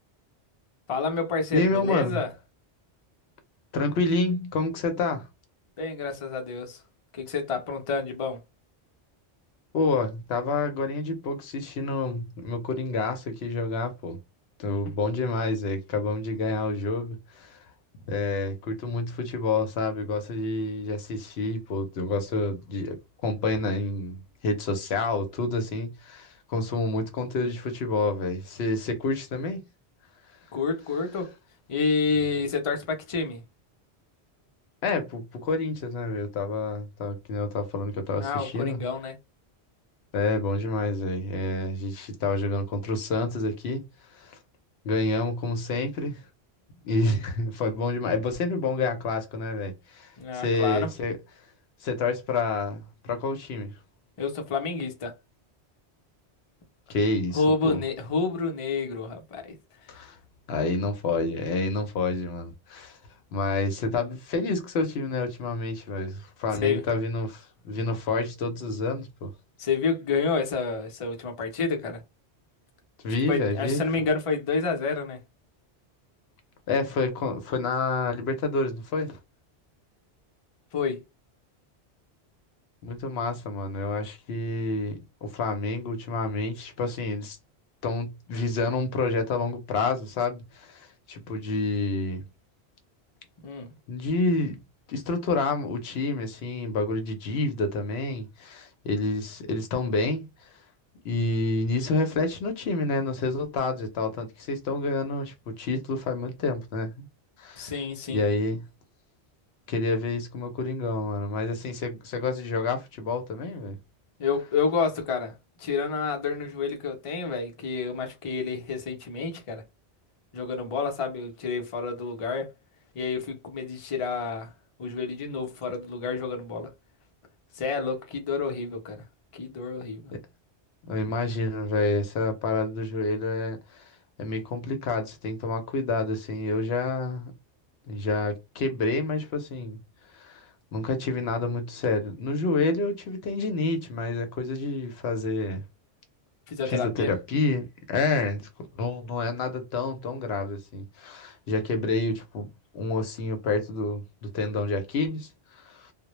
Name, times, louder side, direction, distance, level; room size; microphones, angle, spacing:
voice 1, 0.9-2.3 5.8-6.8 7.1-8.4 30.5-31.3 31.7-33.4 38.2-39.2 50.2-50.9 54.2-55.1 57.3-59.6 59.8-60.1 66.5-66.8 69.6-72.0 73.3-75.2 80.7-81.0 93.4-93.7 107.6-108.2 114.2-119.6 120.3-122.5 122.9-124.5 124.8-126.7 127.5-129.0 129.3-130.1 146.5-147.1, left 4 dB, 40° left, 0.5 m, -29 dB
voice 2, 1.5-2.2 3.7-5.3 9.7-14.2 14.6-17.6 18.1-23.0 23.2-24.2 24.4-29.6 34.8-38.8 40.1-43.8 44.1-44.4 44.8-46.2 46.8-51.2 51.8-53.7 56.9-57.8 59.9-60.2 60.5-63.0 63.3-69.3 73.0-73.8 76.7-79.2 82.8-87.4 87.8-92.2 93.9-94.6 94.9-100.5 101.0-107.1 107.4-107.7 108.1-108.7 109.7-113.8 130.8-133.9 134.2-137.3 137.9-139.8 140.1-140.5 140.7-145.6 146.7-148.5 148.7-152.5 152.7-155.9, left 3 dB, 70° left, 0.8 m, -28 dB
2.1 x 2.0 x 2.9 m
omnidirectional pair, 1.1 m